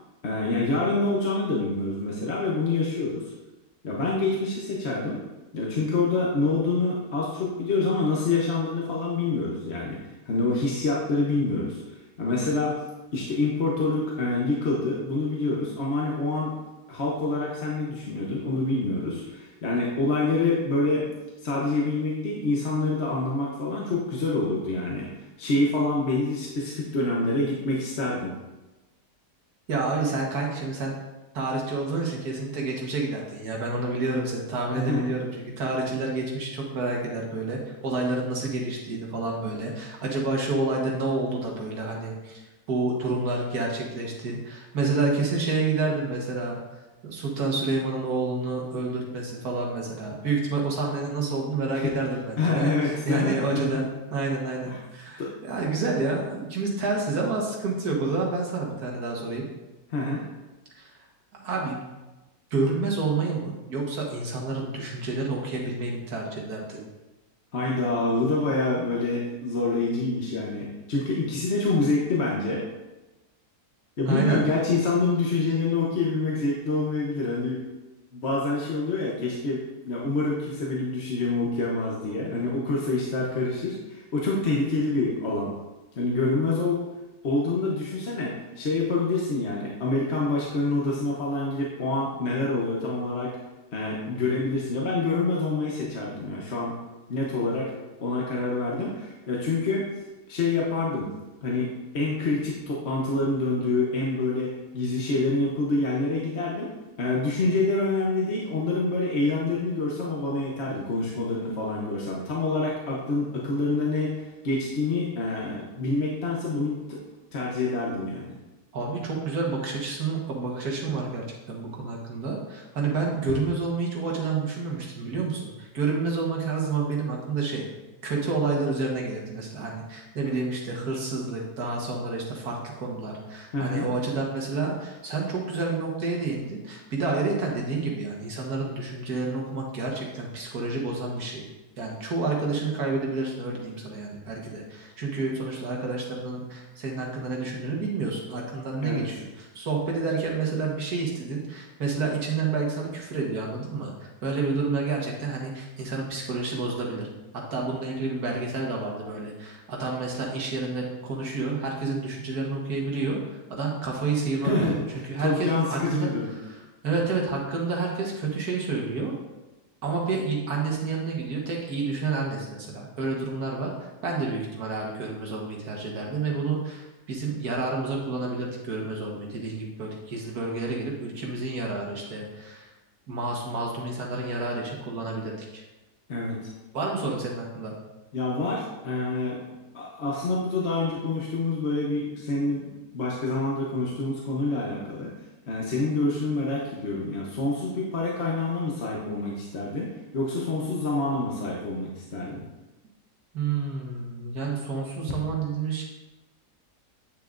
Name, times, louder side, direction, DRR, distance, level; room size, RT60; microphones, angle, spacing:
voice 1, 0.2-3.3 3.8-5.2 5.5-10.0 10.3-12.8 13.1-16.5 16.9-21.1 21.4-25.1 25.4-28.3 34.7-35.1 51.7-51.9 52.4-53.8 54.7-54.8 55.2-55.3 59.9-60.2 67.5-72.6 74.0-77.6 78.1-85.5 86.0-86.8 87.2-93.3 93.7-96.7 97.1-97.7 98.0-99.9 100.3-101.1 101.4-106.7 107.0-117.0 117.3-118.4 133.5-133.9 148.8-149.0 164.4-164.8 165.2-166.3 186.1-186.5 188.1-195.1 195.5-199.9 200.1-202.4, left 3 dB, 45° left, -4 dB, 1.1 m, -27 dB
voice 2, 29.7-31.0 31.3-42.4 42.7-46.6 47.0-59.5 60.7-61.0 61.3-61.9 62.5-66.8 74.1-74.5 118.7-127.6 128.0-141.4 141.8-157.1 157.3-166.1 166.8-169.1 169.8-182.7 183.1-185.6 186.7-187.8 203.3-205.8, right 3 dB, 65° right, -1 dB, 1.8 m, -29 dB
8.8 x 6.5 x 2.6 m, 1.1 s
omnidirectional pair, 1.8 m